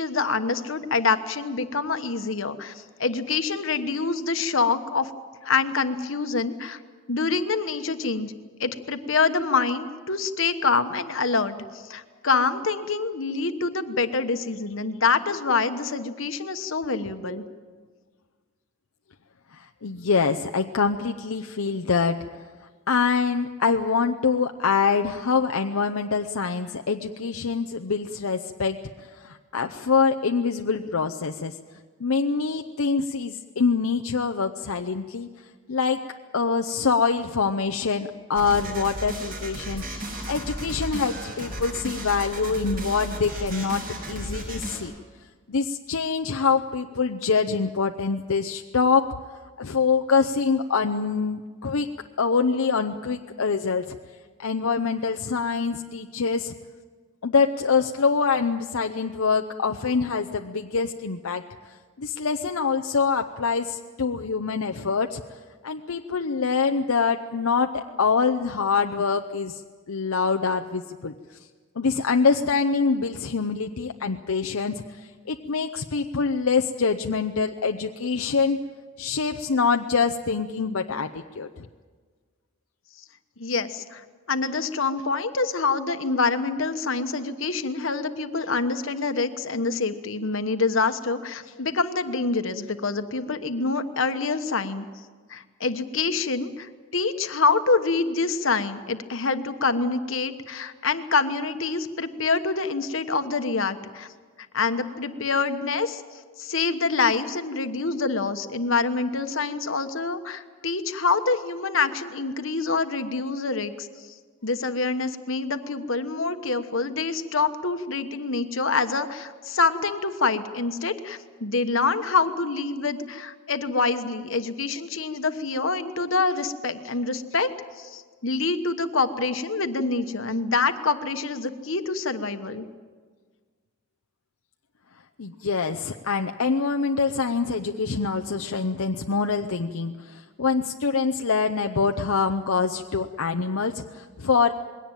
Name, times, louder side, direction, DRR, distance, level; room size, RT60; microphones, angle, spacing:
voice 1, 0.0-5.1 5.4-6.8 7.1-8.3 8.6-17.4 83.4-94.9 95.3-104.1 104.5-106.0 106.4-113.9 114.4-132.6, left 4 dB, 70° left, 9 dB, 1.2 m, -26 dB
voice 2, 19.5-22.2 22.9-31.6 32.0-35.3 35.7-36.0 36.3-44.9 45.5-49.1 49.6-51.9 52.2-54.0 54.4-56.5 57.2-65.2 65.6-69.6 69.9-71.1 71.8-78.6 79.0-81.6 135.2-144.5, left 5 dB, 85° left, 6 dB, 0.7 m, -25 dB
sound 1, 38.3-44.8, right 1 dB, 45° right, 6.2 m, -34 dB
21.5 x 17.5 x 9.1 m, 1.5 s
head